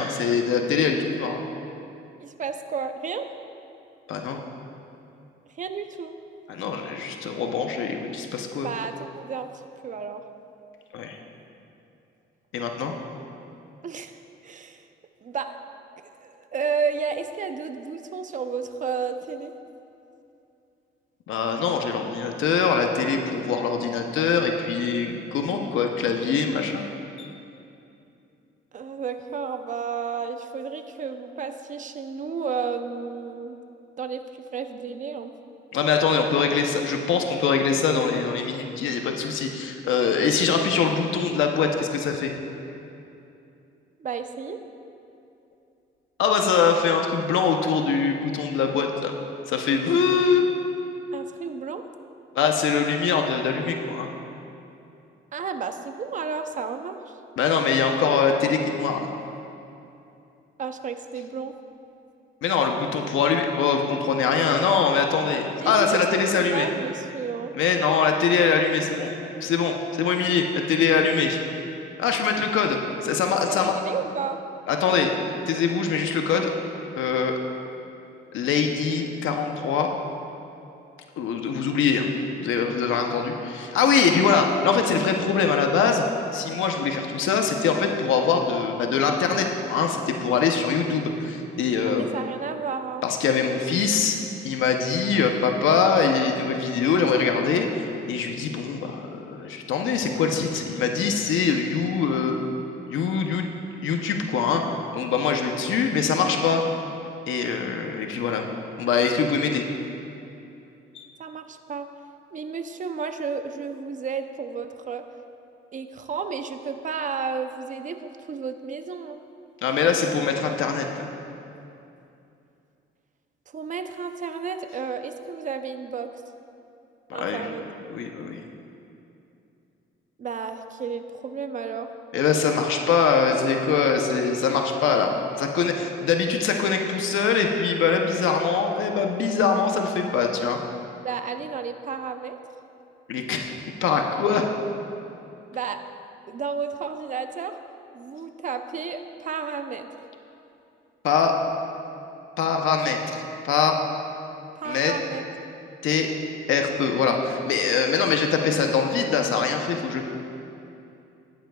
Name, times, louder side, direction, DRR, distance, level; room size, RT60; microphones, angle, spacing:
voice 1, 0.0-1.4 4.1-4.4 6.5-8.7 10.9-11.2 12.5-12.9 21.3-26.8 27.2-27.3 35.7-42.3 46.2-49.1 49.5-50.5 52.3-54.1 57.4-59.1 62.4-66.7 67.5-71.4 72.0-73.8 74.7-75.1 75.5-76.5 77.0-77.4 78.3-79.9 81.2-82.1 82.4-86.0 86.3-92.1 93.0-94.2 94.4-102.4 102.9-103.4 103.8-104.7 104.9-106.6 107.3-108.5 108.8-109.7 110.9-111.1 119.6-121.1 127.1-127.4 127.9-128.4 132.1-140.6 143.1-143.5 143.8-144.5 151.0-151.4 152.4-153.8 154.6-154.9 155.8-156.1 156.5-160.0, left 6 dB, 80° left, 4 dB, 0.7 m, -23 dB
voice 2, 2.2-3.3 5.6-6.1 8.6-9.5 9.8-10.2 13.8-14.8 15.2-15.6 16.2-19.5 28.7-33.6 34.0-34.2 34.5-35.3 44.0-44.6 51.1-51.8 55.3-57.2 60.6-61.5 65.6-66.0 66.3-67.5 73.5-74.4 91.8-93.1 111.2-111.9 112.3-115.0 115.7-119.2 123.5-126.1 127.1-127.6 130.2-131.9 141.0-142.4 145.5-145.8 146.3-147.5 147.9-149.9 154.6-155.2, right 6 dB, 40° right, 8 dB, 0.6 m, -32 dB
14.0 x 10.5 x 2.3 m, 2.7 s
cardioid pair, 90°, 20 cm